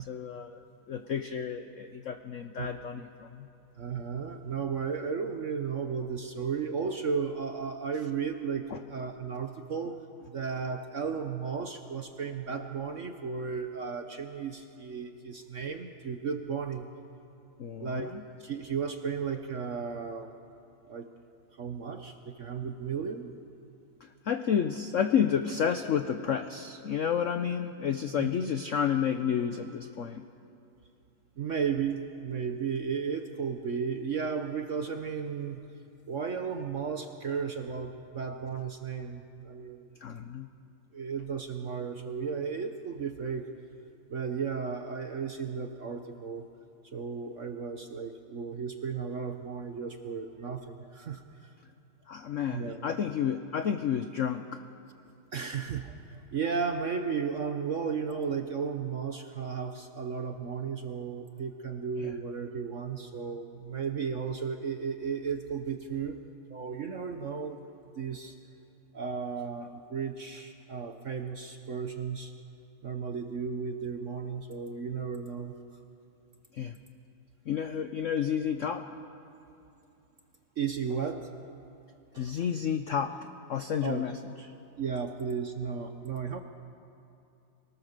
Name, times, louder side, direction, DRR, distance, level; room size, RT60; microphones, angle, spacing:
voice 1, 0.0-3.5 8.7-8.8 17.6-18.2 24.0-30.2 40.0-40.5 52.1-54.6 62.0-62.1 76.5-76.8 77.5-78.9 82.2-84.2, left 8 dB, 85° left, 8 dB, 0.6 m, -31 dB
voice 2, 3.8-10.0 10.3-16.9 17.8-20.3 20.8-21.1 21.6-23.3 28.2-28.3 31.4-35.6 36.1-39.9 40.9-43.5 44.1-46.5 46.9-51.5 52.5-52.8 55.3-66.2 66.5-67.6 68.0-68.4 68.9-72.3 72.8-75.5 80.6-81.3 82.1-82.3 83.8-84.0 84.8-86.4, right 6 dB, 55° right, 7 dB, 0.8 m, -34 dB
24.0 x 19.0 x 6.7 m, 2.7 s
omnidirectional pair, 2.2 m